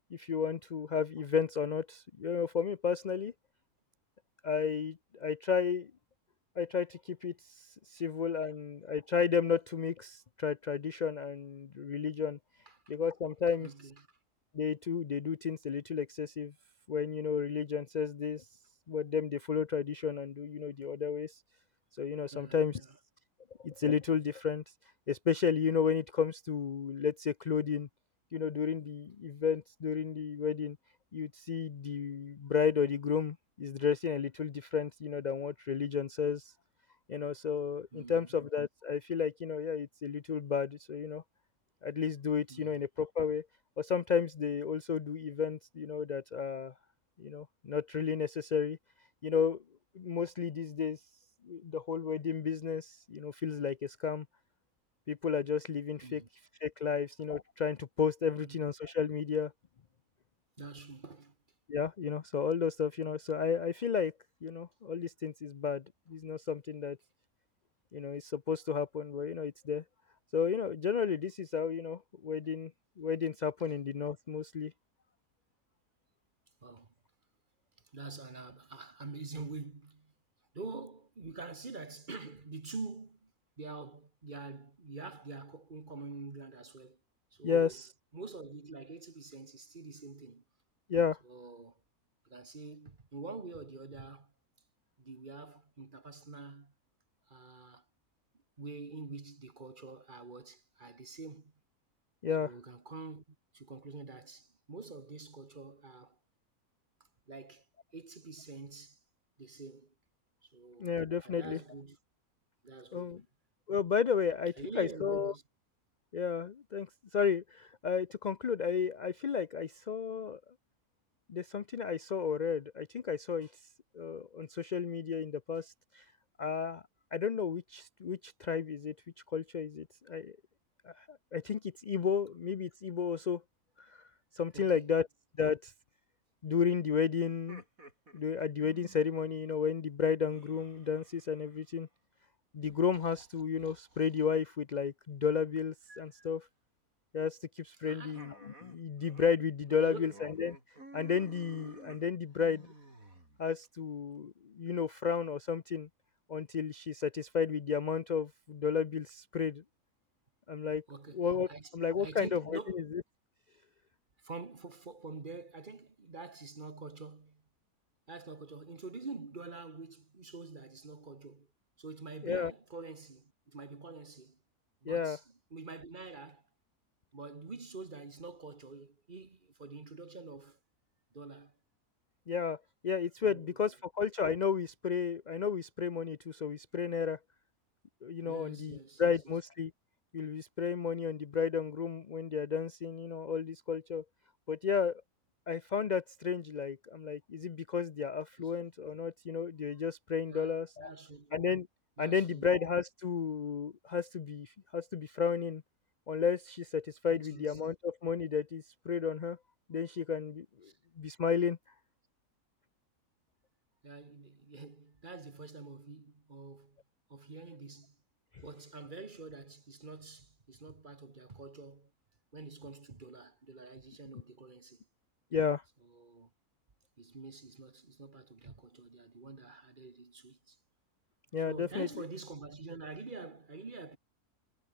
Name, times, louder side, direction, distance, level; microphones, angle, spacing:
voice 1, 0.1-3.3 4.4-5.9 6.6-12.4 12.9-13.7 14.5-16.5 16.9-18.5 18.9-21.4 22.0-22.8 23.6-24.6 25.1-27.9 28.3-30.8 31.1-36.5 37.1-41.2 41.8-43.5 43.8-46.7 47.2-48.8 49.2-49.6 49.9-51.0 51.4-54.3 55.1-56.2 56.6-59.5 61.7-64.1 64.4-67.0 67.9-69.8 70.3-72.7 73.0-74.7 87.4-87.9 90.9-91.2 102.2-102.5 110.8-111.6 112.9-113.2 113.7-115.3 116.1-120.4 121.3-123.5 123.9-126.0 126.4-126.8 127.1-128.9 129.3-130.4 130.8-133.4 133.8-134.0 134.3-135.1 135.4-135.7 136.4-137.6 138.1-141.9 142.5-146.5 147.1-150.6 150.9-152.7 153.4-155.9 156.3-159.6 160.5-160.8 161.1-163.0 172.2-172.5 174.9-175.2 182.3-182.6 182.8-187.2 188.0-189.7 190.1-194.0 194.5-195.0 195.5-200.9 201.3-201.7 202.0-205.6 206.1-209.4 209.7-210.7 211.0-211.6 225.3-225.6 231.3-231.9, left 7 dB, 50° left, 0.5 m, -33 dB
voice 2, 13.6-14.2 22.3-22.9 37.9-38.3 42.5-42.7 56.0-56.3 58.2-58.6 60.6-61.3 76.6-76.9 77.9-80.1 80.5-83.3 83.6-87.0 87.3-87.8 88.1-90.4 91.2-91.8 92.2-94.3 95.0-96.7 97.3-97.8 98.6-101.5 102.4-103.2 103.5-106.2 107.3-107.6 107.9-109.0 109.4-109.9 110.4-111.0 111.2-112.0 112.6-113.2 114.2-114.3 114.6-115.4 134.5-134.9 147.8-148.2 149.7-150.2 160.9-161.7 162.0-162.8 164.2-167.4 168.1-171.5 171.8-174.4 174.8-175.2 175.5-176.4 177.1-180.6 181.1-181.6 183.2-183.7 188.2-189.1 198.4-198.5 200.3-201.3 202.0-202.5 207.1-207.6 210.6-210.7 213.8-216.8 217.1-218.0 218.4-221.9 222.3-224.9 225.8-226.3 227.0-230.6 231.4-234.0, right 4 dB, 35° right, 1.7 m, -46 dB
sound 1, 137.3-139.3 140.3-141.7 142.6-144.2 145.9-146.3 148.1-149.4 149.6-149.8 150.1-153.7, right 2 dB, 65° right, 8.2 m, -54 dB
omnidirectional pair, 1.6 m